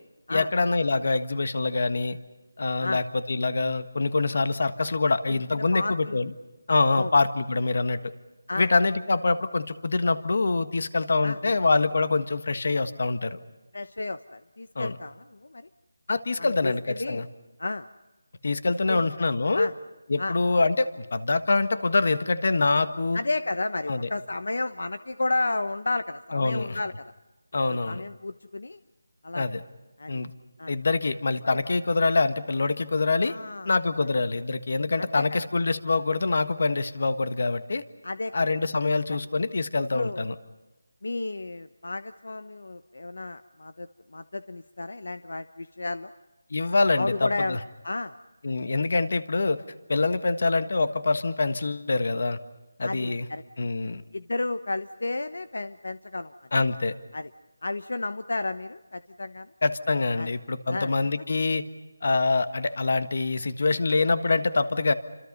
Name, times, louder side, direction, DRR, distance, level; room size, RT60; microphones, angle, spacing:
voice 1, 0.3-2.2 2.6-6.3 6.7-8.1 8.6-13.4 14.7-15.0 16.1-17.3 18.4-19.7 20.1-23.2 23.9-24.1 26.3-26.8 27.5-28.0 29.3-29.6 30.1-30.3 30.7-33.3 33.6-37.8 38.3-40.3 46.5-47.6 48.4-49.6 49.9-52.4 52.8-53.3 53.6-54.0 56.5-56.9 59.6-61.6 62.0-64.9, left 3 dB, 40° left, 11 dB, 1.5 m, -25 dB
voice 2, 5.3-6.2 6.9-7.1 8.5-8.7 11.2-11.4 13.7-15.7 16.4-17.2 17.6-17.9 18.6-19.1 19.5-19.7 20.2-20.4 23.1-26.9 27.8-28.8 29.2-29.4 30.0-30.2 30.6-30.7 31.5-31.6 33.2-33.7 35.0-35.2 38.0-38.3 39.9-40.2 41.0-46.1 47.0-48.1 48.5-48.6 52.8-53.4 54.1-56.3 57.1-57.3 57.6-59.5 60.2-60.3 60.7-60.9, left 2 dB, 60° left, 11 dB, 1.0 m, -32 dB
30.0 x 26.0 x 5.5 m, 1.1 s
figure-of-eight pair, 180°, 0 cm